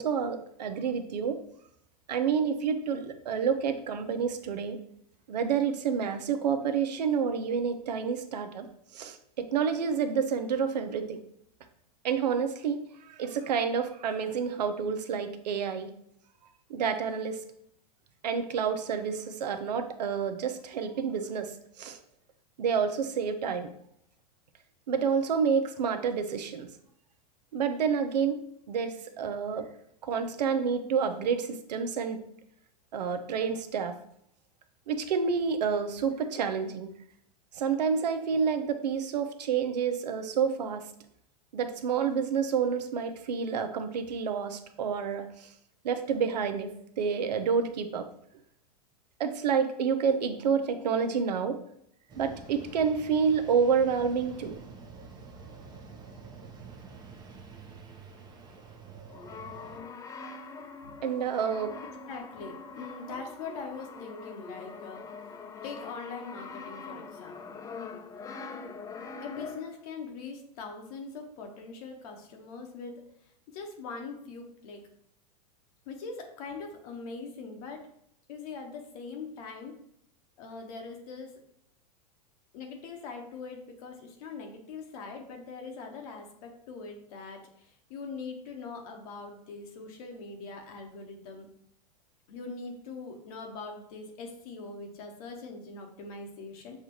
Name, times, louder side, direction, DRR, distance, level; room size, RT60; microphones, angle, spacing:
voice 1, 0.0-1.4 2.1-4.8 5.3-8.7 8.9-11.2 12.0-15.9 16.7-17.4 18.2-21.5 21.8-22.0 22.6-23.7 24.9-26.7 27.5-28.4 28.7-29.7 30.0-32.2 32.9-33.9 34.9-36.9 37.6-40.8 41.5-45.5 45.8-46.7 47.0-48.0 49.2-51.6 52.2-54.6 61.0-61.7, right 6 dB, 85° right, 8 dB, 0.6 m, -29 dB
sound 1, 52.1-59.8, right 4 dB, 20° right, 0.8 m, -48 dB
Brass instrument, 59.1-69.9, left 4 dB, 15° left, 0.4 m, -43 dB
voice 2, 62.1-65.0 65.6-67.5 69.2-73.0 73.5-74.8 75.9-77.8 78.3-79.7 80.4-81.3 82.5-87.4 87.9-91.5 92.3-96.8, left 4 dB, 65° left, 3 dB, 1.1 m, -42 dB
6.6 x 2.4 x 2.9 m, 0.72 s
hypercardioid pair, 115°, 21 cm